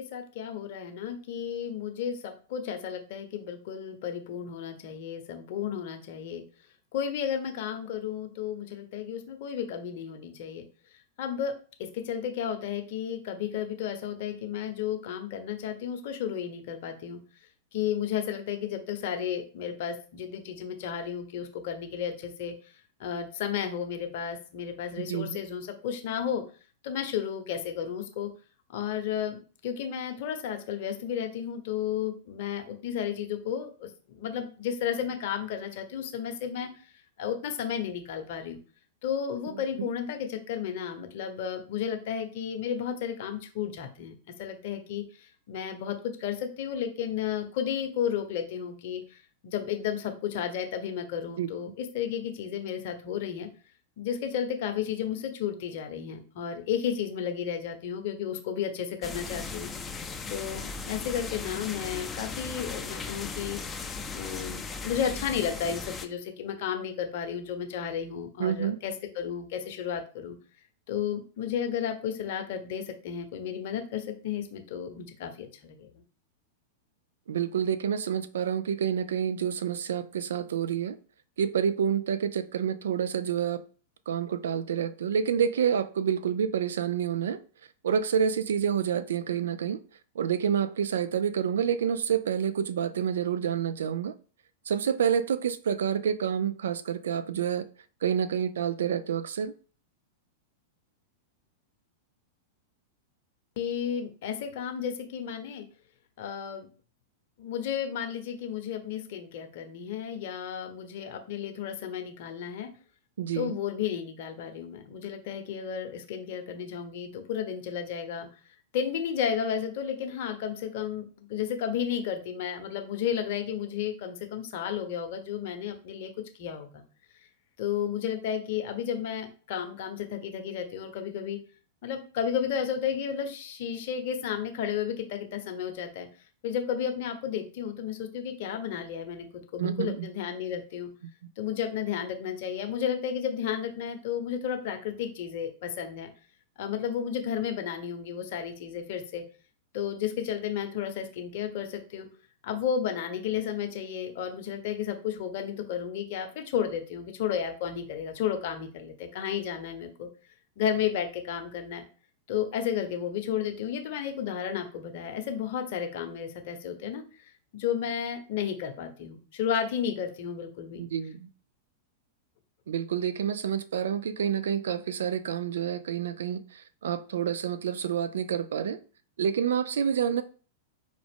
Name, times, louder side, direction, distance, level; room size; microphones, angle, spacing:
voice 1, 0.0-6.4 6.9-11.5 11.8-17.2 17.7-22.7 23.0-26.4 26.8-28.3 28.7-36.9 37.2-38.6 39.0-53.5 54.0-59.7 60.3-63.6 64.1-70.4 70.9-76.0 103.6-105.6 106.2-106.7 107.4-112.7 113.3-118.3 118.7-126.1 126.4-126.8 127.6-131.4 131.8-136.1 136.4-140.9 141.4-146.1 146.6-149.2 149.7-152.1 152.4-160.1 160.6-161.8 162.3-167.0 167.5-170.8, left 8 dB, 60° left, 0.8 m, -33 dB
voice 2, 25.0-25.4 39.8-39.9 51.4-51.7 68.4-68.8 77.3-81.0 81.4-83.6 84.1-87.4 87.8-89.8 90.2-94.1 94.7-97.7 98.0-99.5 113.2-113.6 139.6-140.1 170.8-171.3 172.7-178.8 179.2-180.2, right 8 dB, 75° right, 0.4 m, -28 dB
sound 1, 59.0-66.1, left 4 dB, 15° left, 0.5 m, -37 dB
4.9 x 2.4 x 3.5 m
hypercardioid pair, 105°, 0 cm